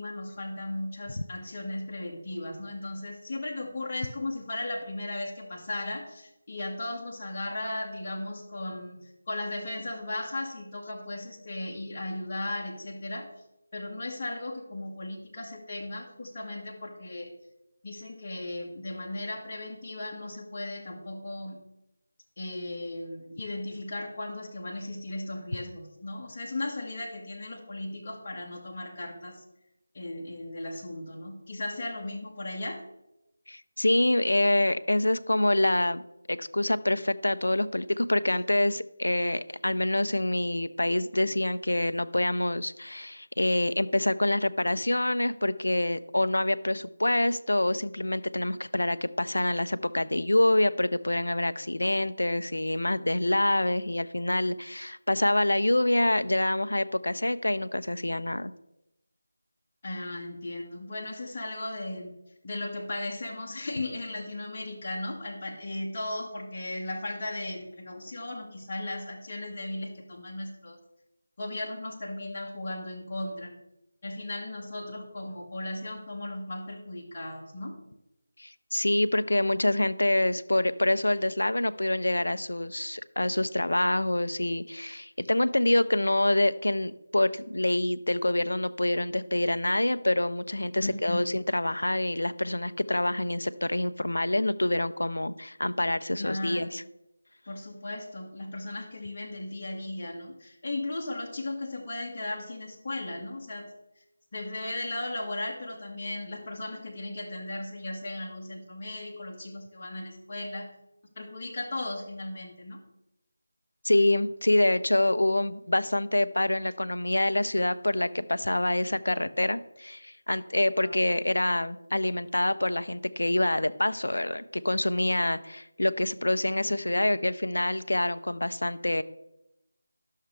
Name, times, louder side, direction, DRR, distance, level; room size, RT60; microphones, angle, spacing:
voice 1, 0.0-13.3 13.7-17.3 17.8-21.6 22.4-29.4 29.9-32.8 59.8-62.2 62.4-70.8 71.4-73.5 74.0-77.7 90.8-91.4 96.2-96.7 97.5-103.7 104.3-110.7 111.2-112.8 120.8-121.0, left 2 dB, 30° left, -4 dB, 1.8 m, -36 dB
voice 2, 33.5-36.0 36.3-58.5 78.4-96.8 113.8-129.0, left 1 dB, 85° left, 12 dB, 0.5 m, -26 dB
11.5 x 6.4 x 3.3 m, 0.87 s
figure-of-eight pair, 170°, 0 cm